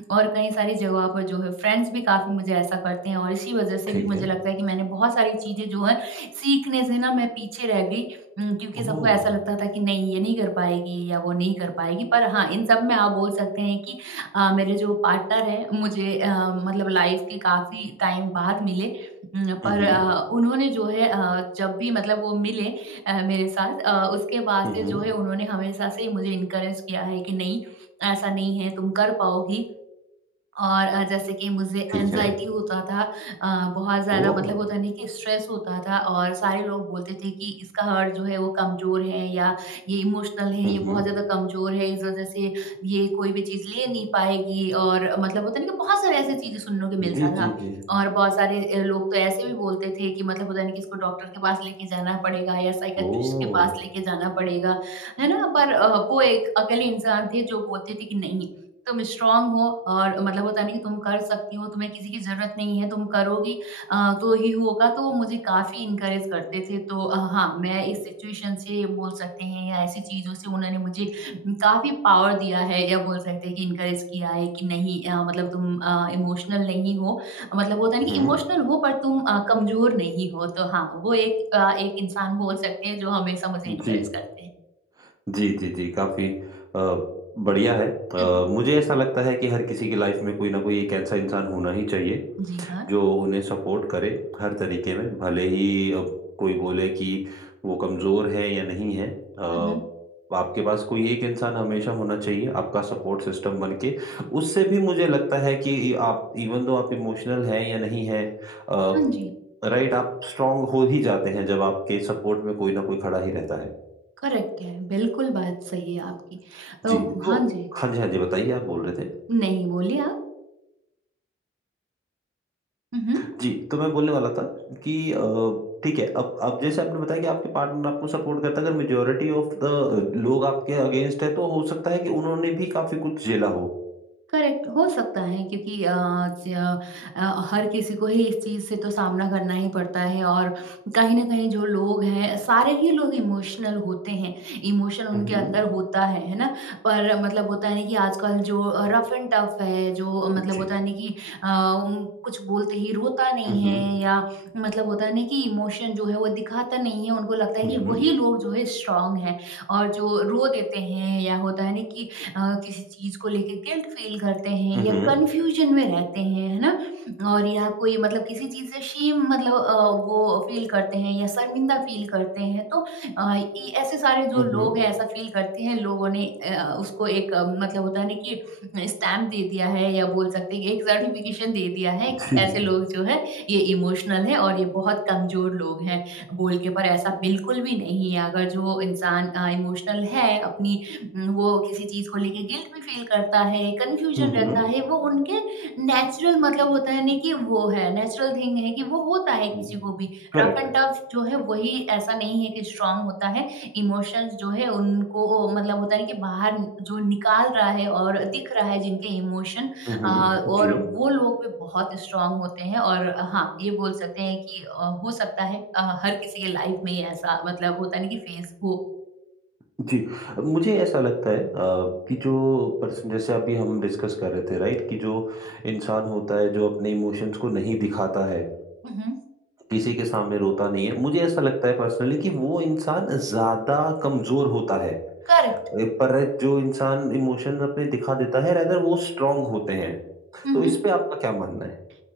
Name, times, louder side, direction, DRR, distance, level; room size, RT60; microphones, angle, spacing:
voice 1, 0.1-8.0 8.4-27.6 28.0-29.6 30.6-47.5 47.9-52.9 53.2-58.5 58.9-84.0 88.2-88.3 92.4-92.9 99.5-99.8 108.9-109.3 114.2-116.1 116.5-117.7 119.3-120.1 122.9-123.2 134.3-178.4 178.7-218.8 228.8-229.2 235.3-235.5 240.4-240.7, right 4 dB, 90° right, 7 dB, 0.5 m, -24 dB
voice 2, 3.9-4.3 8.7-9.2 19.6-20.0 24.6-25.0 31.9-32.3 34.1-34.5 40.6-41.0 47.0-47.8 53.0-53.7 78.1-78.3 83.7-84.0 85.0-87.0 87.4-92.2 92.6-96.1 96.4-99.8 100.3-109.0 109.6-113.7 116.5-117.4 117.7-119.1 123.1-133.7 145.1-145.6 150.5-150.6 153.5-153.8 157.6-158.0 164.7-165.1 174.3-174.7 182.2-182.5 194.2-194.6 199.5-199.7 200.3-200.5 209.9-210.3 210.6-210.8 219.9-228.5 229.7-235.0 235.7-240.0 240.3-241.7, right 1 dB, 20° right, 4 dB, 0.4 m, -24 dB
5.5 x 2.4 x 2.6 m, 0.92 s
head